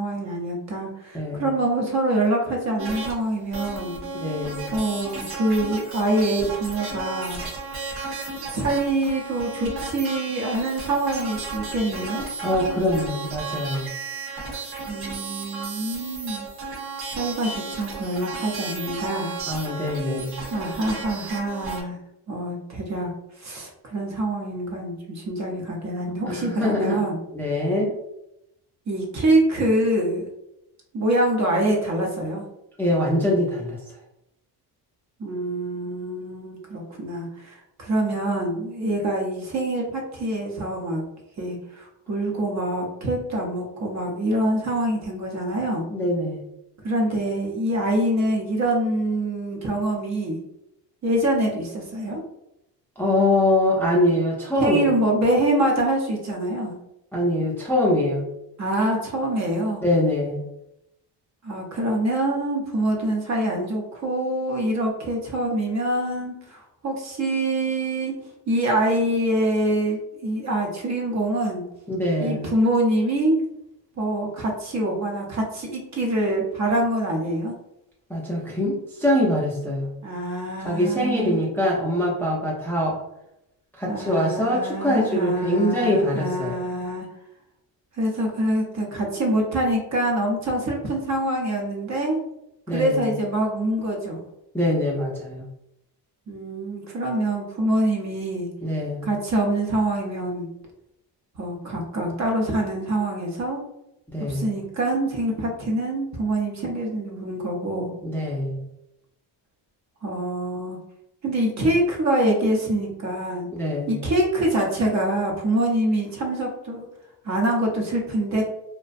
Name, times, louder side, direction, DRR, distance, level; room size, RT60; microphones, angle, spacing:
voice 1, 0.0-4.0 4.7-7.4 8.5-12.2 14.9-16.5 17.1-19.4 20.5-22.0 22.3-23.1 23.4-27.2 28.9-30.2 30.9-32.4 35.2-41.0 41.4-45.8 46.8-50.4 51.0-52.2 54.6-56.8 58.6-59.8 61.4-68.1 68.5-71.6 72.2-73.4 74.0-77.5 80.0-81.4 83.9-87.1 88.0-92.2 92.7-94.3 96.3-98.5 99.0-100.5 101.4-103.6 104.3-107.9 110.0-110.8 111.2-113.5 113.9-116.9 117.2-118.4, right 1 dB, 40° right, 0 dB, 0.6 m, -25 dB
voice 2, 1.1-1.5 4.1-4.6 12.4-13.9 19.5-20.4 26.3-27.0 27.3-27.9 32.8-33.8 45.9-46.4 53.0-54.9 57.1-58.3 59.8-60.4 71.9-72.5 78.1-79.9 80.6-83.0 83.8-86.6 92.7-93.1 94.5-95.5 98.6-99.1 104.1-104.5 108.0-108.6 113.5-113.9, left 1 dB, 5° left, -5 dB, 0.4 m, -23 dB
sound 1, 2.8-3.1 3.5-21.8, right 3 dB, 60° right, 0.9 m, -34 dB
2.4 x 2.1 x 2.5 m, 0.84 s
cardioid pair, 110°, 43 cm